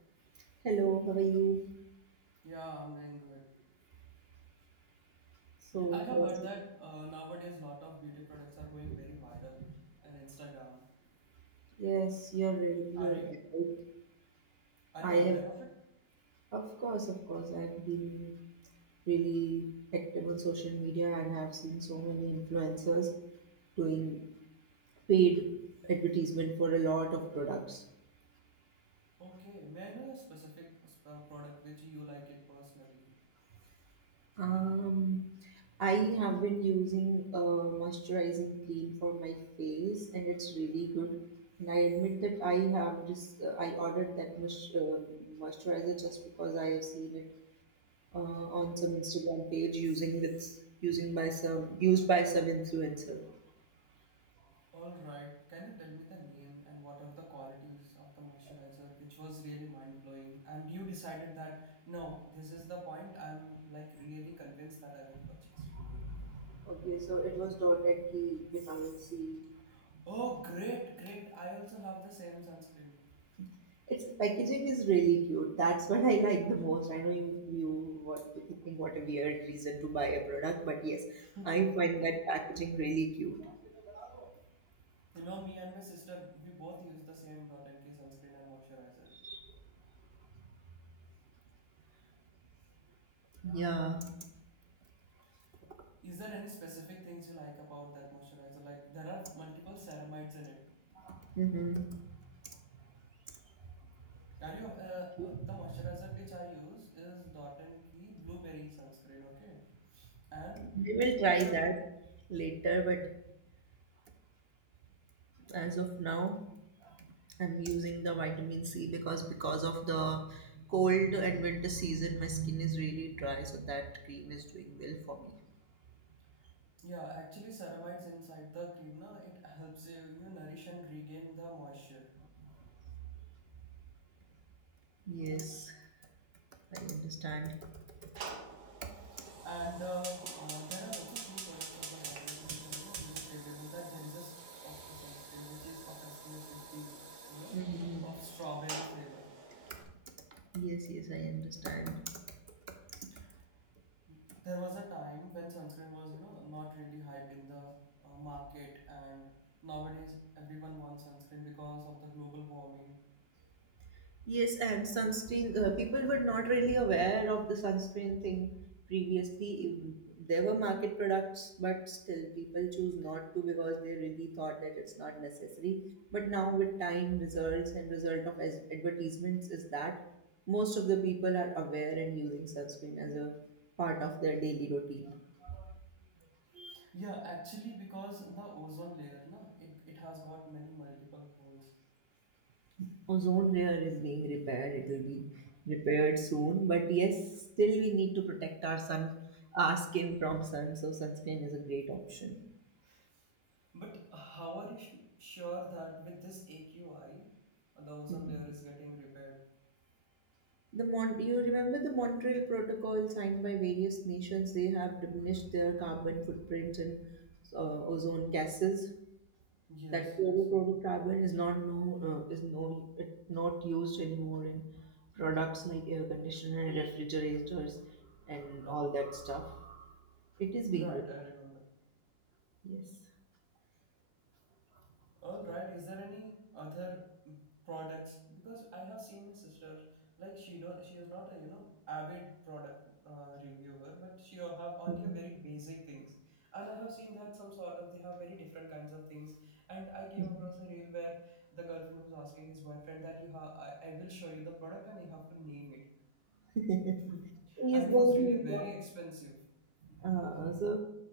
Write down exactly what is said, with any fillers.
Hello, how are you? Yeah, I'm doing good. I So, have what's heard that uh, nowadays a lot of beauty products are going very viral on Instagram. yes, you're Are really you right. are I you aware have, of it? of course, of course, I've been really active on social media and have seen so many influencers doing paid advertisement for a lot of products. Okay, may I know a specific uh, product which you like it personally? Um, I have been using a moisturizing cream for my face, and it's really good. And I admit that I have this. Uh, I ordered that mois- uh, moisturizer just because I have seen it uh, on some Instagram page using with using by some used by some influencer. All right. Can you tell me the name and what are the qualities of the moisturizer, which was really mind blowing? And you decided that no, this is the point. I'm like really convinced that I will purchase. Okay, so it was Dot at Key Vitamin C. Oh, great, great. I also have the same sunscreen. Its packaging is really cute. That's what I like the most. I know you you what you think what a weird reason to buy a product, but yes, I find that packaging really cute. You know, me and my sister, we both use the same Dot and K sunscreen and moisturizer. Yeah. Is there any specific things you like about that moisturizer? Like there are multiple ceramides in it. Mm-hmm. Are you uh, uh, the moisturizer which I use is Dot and Key blueberry sunscreen, okay? And We will try the that later, but as of now, I'm using the vitamin C because because of the cold and winter season, my skin is really dry, so that cream is doing well for me. yeah, actually ceramides inside the cream, na, it helps you, you nourish and regain the moisture. Yes, I understand. And uh, uh, there are also few products of the Bajaj which are you know really favorable. That there is a s- of the sunscreen which is of S P F fifty, you know, of strawberry flavor. Yes, yes, I understand. There was a time when sunscreen was you know not really hyped in the uh, market, and nowadays everyone wants sunscreen because of the global warming. Yes, and sunscreen, uh, people were not really aware of the sunscreen thing previously. There were market products, but still people choose not to because they really thought that it's not necessary. But now, with time, results, and result of as- advertisements is that most of the people are aware and using sunscreen as a part of their daily routine. Yeah, actually because the ozone layer, na, it, it has got many multiple holes. Ozone layer is being repaired. It will be repaired soon. But yes, still we need to protect our sun, our skin from sun. So sunscreen is a great option. But how are you sh- sure that with this A Q I, the ozone layer is getting repaired? The Mon- you remember the Montreal Protocol signed by various nations? They have diminished their carbon footprint and uh, ozone gases. That Yes, yes. chlorofluorocarbon is not no uh, is no it not used anymore in products like air conditioner, refrigerators, and all that stuff. It is being Right, I repaired. remember. Yes. All right. Is there any other mm, products? Because I have seen my sister, like she don't, she is not a you know avid product uh, reviewer, but she o- have only a very basic things. And I have seen that some sort of they have very different kinds of things. And I came across a reel where the girlfriend was asking his boyfriend that you have, I, I will show you the product and you have to name it, He and is it was really going very to expensive. uh, so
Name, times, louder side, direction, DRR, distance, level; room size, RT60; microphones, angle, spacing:
voice 1, 0.6-1.6 5.6-6.3 8.8-9.0 9.7-9.8 11.8-13.2 13.5-13.7 15.0-15.4 16.5-18.3 19.1-23.1 23.8-24.2 25.1-25.5 25.8-27.8 34.4-41.2 41.6-47.2 48.1-53.2 65.6-69.4 69.9-70.1 73.4-73.5 73.9-84.3 89.1-89.4 93.4-94.1 101.0-102.2 105.2-105.3 105.7-105.9 110.6-111.7 112.3-113.0 115.5-116.4 116.8-117.0 117.4-125.3 132.4-132.5 135.1-135.9 136.7-138.4 142.4-142.5 143.0-143.1 147.5-148.1 150.5-152.0 164.3-168.5 168.9-175.8 176.1-179.9 180.5-183.3 183.8-185.7 186.5-186.8 192.8-195.2 195.7-197.2 197.6-199.1 199.5-202.4 208.1-208.4 210.7-217.0 217.5-218.9 219.9-224.6 225.2-227.8 228.3-229.9 230.4-231.0 232.6-232.8 244.9-245.0 250.2-250.3 256.6-257.0 257.6-258.7 259.9-260.8, right 4 dB, 50° right, 5 dB, 0.8 m, -33 dB
voice 2, 2.4-3.4 5.7-9.6 10.0-10.8 13.0-13.3 14.9-15.5 29.2-33.0 54.7-65.7 69.7-73.0 81.2-81.5 85.1-89.1 95.6-95.7 96.0-100.6 104.4-109.6 109.9-110.6 111.2-111.5 113.0-113.1 126.8-132.1 139.4-144.3 144.6-146.9 147.2-147.6 148.0-149.3 153.1-153.4 154.1-159.3 159.6-163.0 186.7-191.7 195.5-195.6 202.8-203.1 203.7-207.3 207.8-209.4 219.7-220.4 230.7-231.6 235.2-237.4 237.6-255.8 257.1-259.4, right 2 dB, 70° right, -2 dB, 2.2 m, -46 dB
Fire, 138.2-149.8, right 5 dB, 85° right, 1.8 m, -47 dB
11.5 x 4.7 x 4.8 m, 0.81 s
omnidirectional pair, 1.8 m